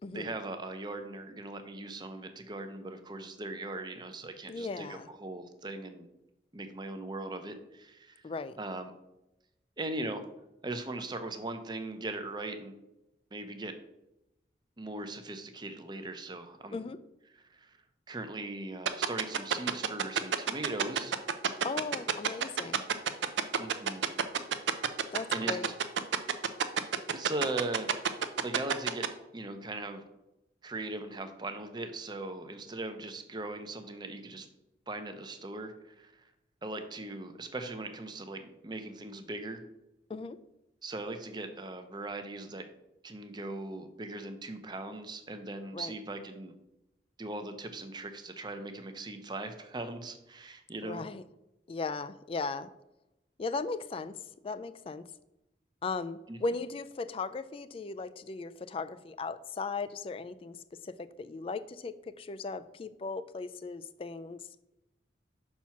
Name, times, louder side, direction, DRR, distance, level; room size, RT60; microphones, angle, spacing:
voice 1, 0.1-6.1 6.5-8.2 8.6-8.9 9.8-10.2 10.6-12.7 13.3-13.7 14.8-16.8 17.5-17.8 18.1-21.2 23.6-24.0 25.3-25.6 27.1-27.9 28.4-29.1 29.3-30.0 30.6-34.5 34.9-36.3 36.6-39.6 40.8-42.7 43.0-46.5 47.2-51.0 56.3-56.4, right 2 dB, 25° right, 8 dB, 0.6 m, -39 dB
voice 2, 4.5-5.1 8.2-8.5 16.7-17.0 21.6-22.8 25.1-25.7 40.1-40.4 45.7-45.9 50.8-51.2 51.7-52.7 53.4-54.2 54.4-55.0 55.8-60.6 60.8-64.5, left 4 dB, 30° left, 13 dB, 0.3 m, -37 dB
sound 1, 18.9-29.1, right 8 dB, 85° right, 0.5 m, -27 dB
5.9 x 4.4 x 5.8 m, 0.91 s
head